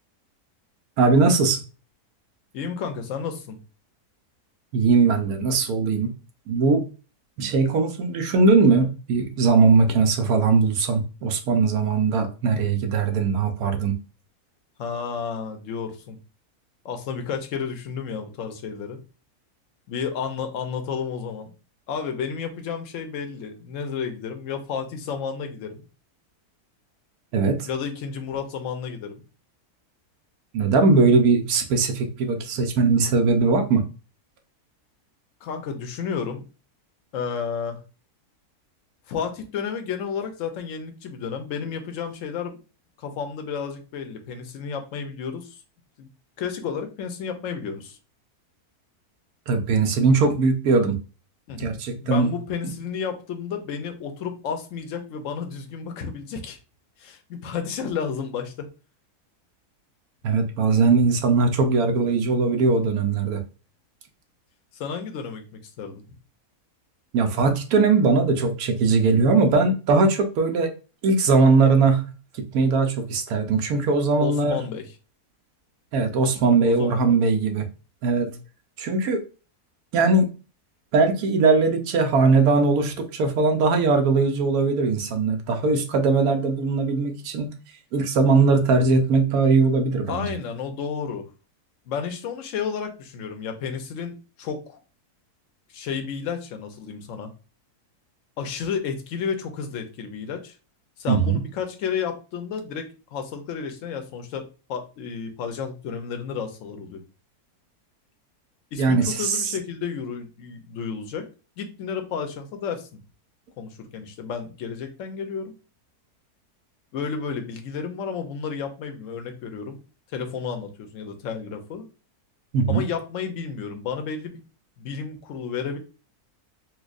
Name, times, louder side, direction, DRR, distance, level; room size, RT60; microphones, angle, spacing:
voice 1, 1.0-1.6 4.7-6.1 6.5-6.8 7.4-13.9 27.3-27.7 30.5-33.8 49.5-51.0 51.6-52.3 60.2-63.4 67.1-70.7 71.0-72.1 72.5-74.6 75.9-77.6 78.0-78.3 78.8-79.2 79.9-80.3 80.9-87.5 87.9-90.2 101.1-101.4 108.8-109.5 122.5-122.8, right 4 dB, 75° right, 5 dB, 1.2 m, -20 dB
voice 2, 2.5-3.6 14.8-16.2 16.8-19.0 19.9-21.5 21.9-25.8 27.7-29.2 35.4-36.4 37.1-37.8 39.1-42.6 43.0-45.6 46.0-46.1 46.4-48.0 51.5-51.7 52.0-56.6 57.0-58.7 64.7-66.0 74.2-74.8 76.4-77.3 90.1-91.3 91.9-94.8 95.7-97.3 98.4-100.5 101.0-107.0 108.7-111.3 111.6-112.9 113.6-115.5 116.9-119.8 120.1-121.9 122.7-124.4 124.8-125.8, left 6 dB, 65° left, 6 dB, 0.9 m, -32 dB
4.4 x 2.3 x 2.4 m, 0.32 s
omnidirectional pair, 1.6 m